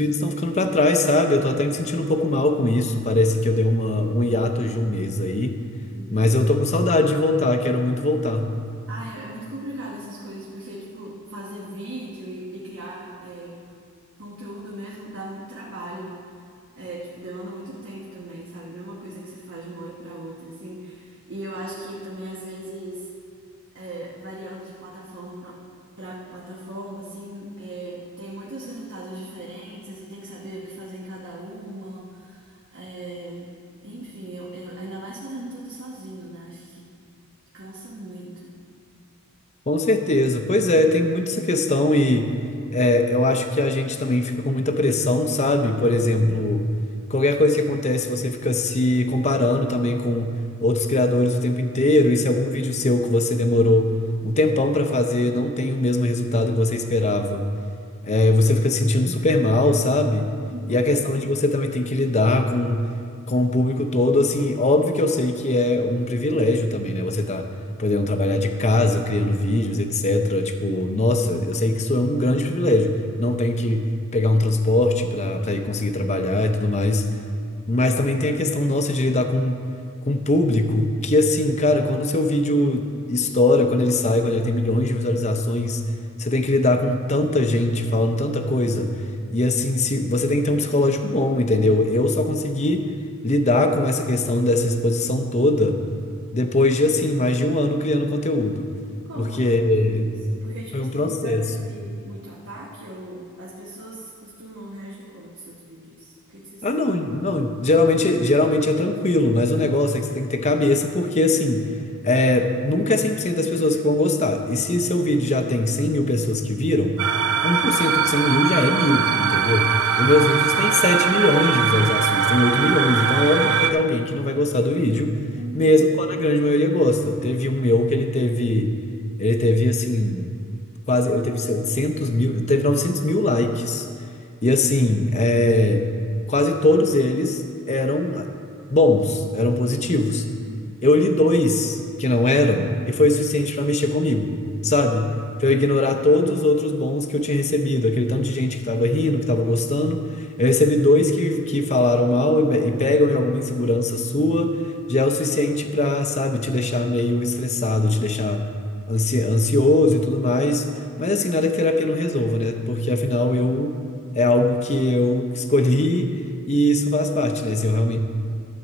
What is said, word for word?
eles estão ficando pra trás, sabe? Eu tô até me sentindo um pouco mal com isso. Parece que eu dei uma, um hiato de um mês aí. Mas eu tô com saudade de voltar, quero muito voltar. Ah, é muito complicado essas coisas, porque, tipo, fazer vídeo e, e criar é, conteúdo mesmo dá muito trabalho. É, tipo, demanda muito tempo também, sabe? Não é uma coisa que você faz de uma hora pra outra, assim. E eu acho que também, às vezes, é, variando de plataforma pra plataforma, assim, é, tem muitos resultados diferentes, você tem que saber o que fazer em cada uma. É, enfim, eu, eu- ainda mais fazendo tudo sozinho, né? Acho que cansa muito. Com certeza. Pois é, tem muito essa questão e é, eu acho que a gente também fica com muita pressão, sabe? Por exemplo, qualquer coisa que acontece, você fica se comparando também com outros criadores o tempo inteiro. E se algum vídeo seu que você demorou um tempão para fazer não tem o mesmo resultado que você esperava, é, você fica se sentindo super mal, sabe? E a questão de você também tem que lidar com, com o público todo, assim, óbvio que eu sei que é um privilégio também, né? Você tá podendo trabalhar de casa, criando vídeos, etcétera. Tipo, nossa, eu sei que isso é um grande privilégio. Não tem que pegar um transporte para ir conseguir trabalhar e tudo mais. Mas também tem a questão nossa de lidar com, com o público, que assim, cara, quando o seu vídeo estoura, quando ele sai, quando ele tem milhões de visualizações, você tem que lidar com tanta gente falando tanta coisa. E assim, se você tem que ter um psicológico bom, entendeu? Eu só consegui lidar com essa questão dessa exposição toda depois de assim, mais de um ano criando conteúdo. Como foi isso? Porque, Porque foi tipo, um você processo. recebe muito ataque ou as pessoas costumam reagir como nos seus vídeos? O que que você Ah, não, sente? não, geralmente, geralmente é tranquilo, mas o negócio é que você tem que ter cabeça, porque assim, é, nunca é cem por cento das pessoas que vão gostar. E se seu vídeo já tem cem mil pessoas que viram, um por cento de cem mil já é mil, entendeu? Os meus vídeos têm sete milhões de visualizações, tem oito milhões, então óbvio que vai ter alguém que não vai gostar do vídeo, mesmo quando a grande maioria gosta. Teve um meu que ele teve, ele teve assim, quase, ele teve setecentos mil, teve novecentos mil likes. E assim, é, quase todos eles eram bons, eram positivos. Eu li dois que não eram e foi o suficiente para mexer comigo, sabe? Pra eu ignorar todos os outros bons que eu tinha recebido, aquele tanto de gente que tava rindo, que tava gostando. Eu recebi dois que, que falaram mal e, e pegam em alguma insegurança sua, já é o suficiente pra, sabe, te deixar meio estressado, te deixar ansi- ansioso e tudo mais. Mas assim, nada que terapia não resolva, né? Porque afinal eu é algo que eu escolhi e isso faz parte, né? Se eu realmente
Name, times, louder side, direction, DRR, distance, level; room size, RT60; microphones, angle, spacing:
voice 1, 0.0-5.5 6.1-8.5 39.7-42.3 42.7-46.7 47.1-57.5 58.0-60.3 60.7-62.9 63.3-67.4 67.8-77.1 77.7-79.6 80.0-85.8 86.2-88.9 89.3-92.9 93.2-95.8 96.3-98.7 99.2-100.1 100.7-101.4 106.6-111.7 112.0-117.0 117.4-125.2 125.5-128.8 129.2-130.3 130.9-133.9 134.4-135.9 136.3-137.4 137.7-138.3 138.7-140.2 140.8-144.4 144.6-145.1 145.4-154.6 154.9-158.4 158.9-160.7 161.0-163.7 164.2-166.1 166.5-168.0, left 2 dB, 30° left, 6 dB, 0.6 m, -21 dB
voice 2, 5.9-6.3 8.9-13.6 14.2-16.3 16.7-23.1 23.7-25.7 26.0-37.0 37.5-38.6 60.5-60.9 99.1-106.8 125.3-125.8 140.4-140.7, right 1 dB, 60° right, -4 dB, 1.1 m, -38 dB
sound 1, 117.0-123.7, right 7 dB, 80° right, 0.5 m, -21 dB
12.0 x 7.3 x 4.0 m, 2.5 s
head